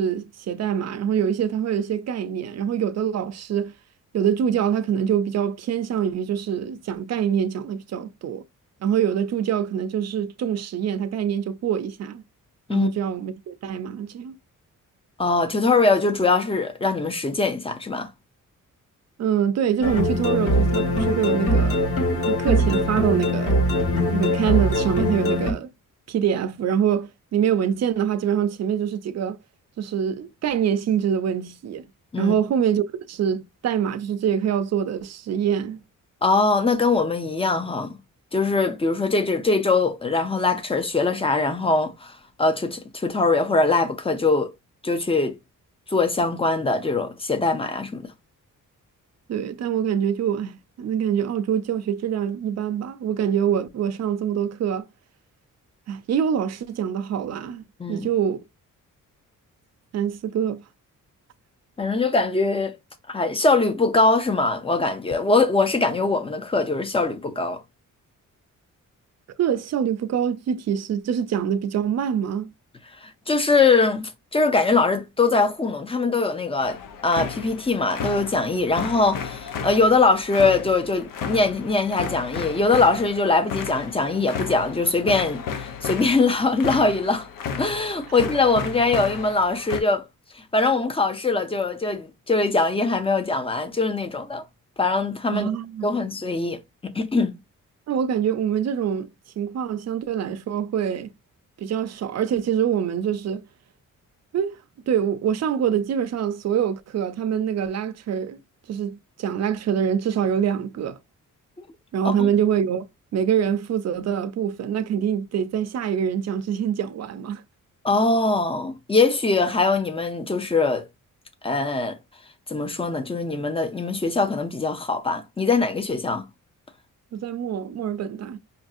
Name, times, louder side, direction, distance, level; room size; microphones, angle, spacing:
voice 1, 0.0-3.7 4.1-8.4 8.8-12.2 12.7-14.4 19.2-21.8 22.3-23.6 23.9-25.7 26.1-29.4 29.8-31.8 32.2-35.8 49.3-54.9 55.9-58.4 59.9-60.6 69.4-72.5 95.3-95.9 97.9-99.1 99.4-101.1 101.6-103.4 104.3-104.6 104.9-108.4 108.7-111.0 111.9-112.9 113.1-117.4 127.1-128.4, right 8 dB, 50° right, 0.5 m, -25 dB
voice 2, 15.2-18.1 32.1-32.4 36.2-38.0 38.3-44.5 44.8-45.4 45.9-48.1 57.8-58.1 61.8-62.8 63.1-67.6 73.0-87.3 87.6-90.0 90.3-94.4 94.8-95.5 95.8-97.4 112.0-112.3 117.8-120.9 121.4-122.0 122.5-126.3, left 3 dB, 15° left, 0.6 m, -22 dB
sound 1, 19.8-25.5, equal, 45° left, 1.4 m, -22 dB
sound 2, 76.6-89.8, left 6 dB, 80° left, 0.6 m, -33 dB
5.4 x 2.6 x 2.4 m
wide cardioid pair, 130°, 32 cm